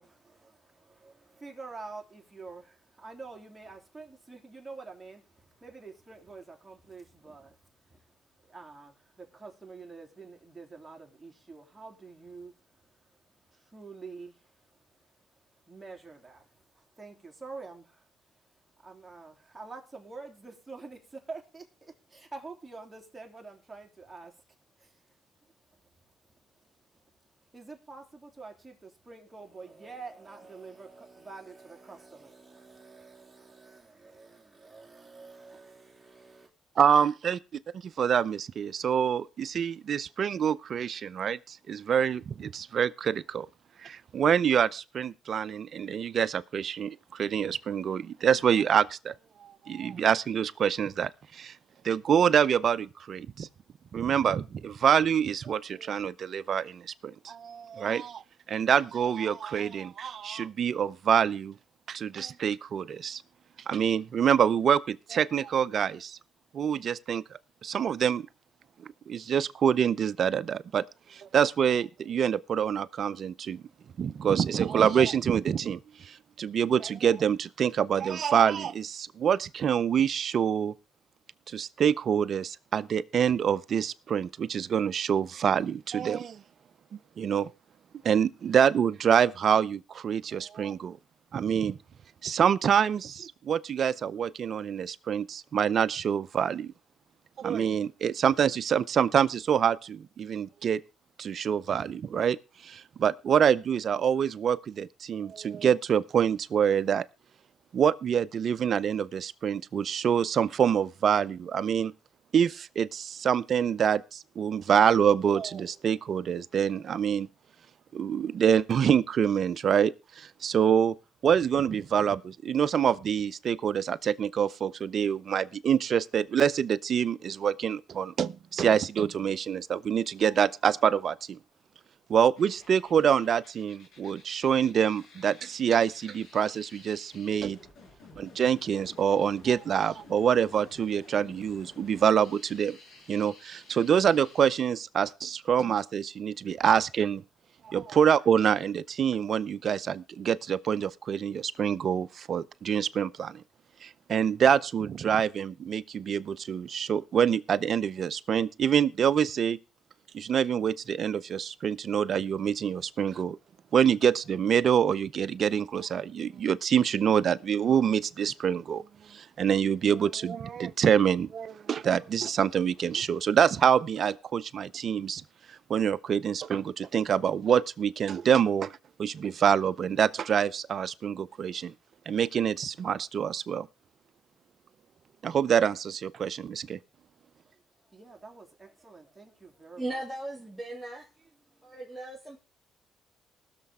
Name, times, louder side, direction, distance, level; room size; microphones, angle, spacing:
voice 1, 0.0-36.5 187.3-190.0 191.2-191.8, right 4 dB, 20° right, 3.0 m, -48 dB
voice 2, 36.8-37.4 37.8-43.5 43.8-49.1 49.4-51.5 51.8-53.5 53.9-58.2 58.5-61.5 61.9-63.2 63.7-66.2 66.5-67.2 67.6-68.3 68.8-70.8 71.1-73.6 74.0-80.7 81.5-86.4 87.2-87.5 88.0-91.0 91.3-91.8 92.2-96.7 97.4-100.8 101.2-102.4 102.6-107.1 107.7-111.9 112.3-117.3 117.9-120.9 121.2-131.4 132.1-137.6 138.2-142.8 143.1-147.2 147.6-153.4 153.8-159.6 160.1-163.4 163.7-168.8 169.1-175.2 175.7-181.7 182.1-183.7 185.2-186.8, right 8 dB, 60° right, 0.5 m, -26 dB
sound 1, 132.3-144.6, left 3 dB, 75° left, 5.3 m, -53 dB
voice 3, 189.8-191.1 191.6-192.4, right 1 dB, ahead, 2.2 m, -37 dB
19.5 x 6.8 x 3.6 m
cardioid pair, 80°, 0 cm